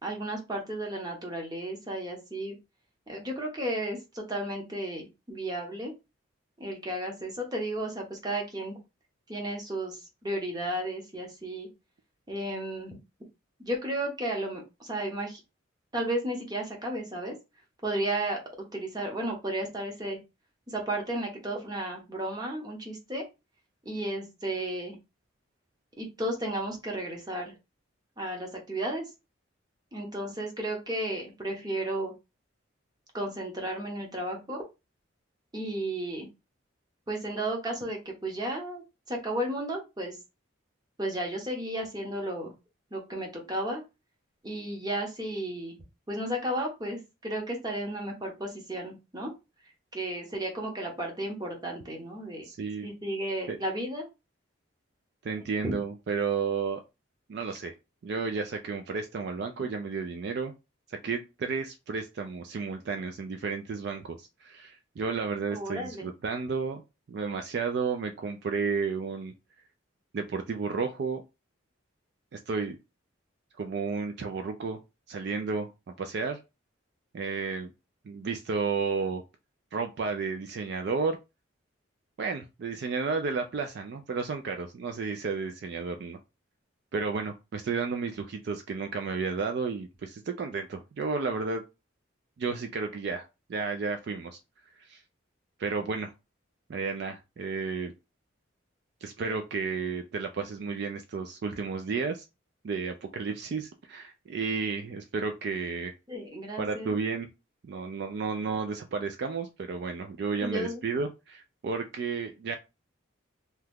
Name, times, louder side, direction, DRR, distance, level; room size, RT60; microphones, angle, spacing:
voice 1, 0.0-2.6 3.1-5.9 6.6-8.8 9.3-11.7 12.3-13.0 13.6-15.4 15.9-17.3 17.8-18.4 18.7-20.2 20.7-23.2 23.8-25.0 26.0-27.5 28.2-29.0 29.9-32.1 33.1-34.6 35.5-36.3 37.1-40.2 41.0-42.5 42.9-43.8 44.4-45.7 46.1-49.3 49.9-52.4 52.8-54.1 55.6-55.7 65.5-66.1 106.1-106.9 110.4-110.8, right 1 dB, 20° right, 0 dB, 0.8 m, -33 dB
voice 2, 52.4-52.9 53.5-53.6 55.2-56.8 57.3-57.7 58.0-60.5 60.9-66.8 67.1-69.3 70.1-71.2 72.3-72.8 73.6-74.8 75.1-75.7 76.0-76.4 77.1-77.7 78.1-79.2 79.7-81.2 82.2-86.2 86.9-91.6 92.4-93.2 93.5-94.4 94.7-95.0 95.6-96.1 96.7-97.9 99.0-102.2 102.6-105.9 106.6-107.3 107.6-112.6, right 4 dB, 55° right, 6 dB, 0.3 m, -32 dB
2.9 x 2.3 x 3.4 m, 0.26 s
head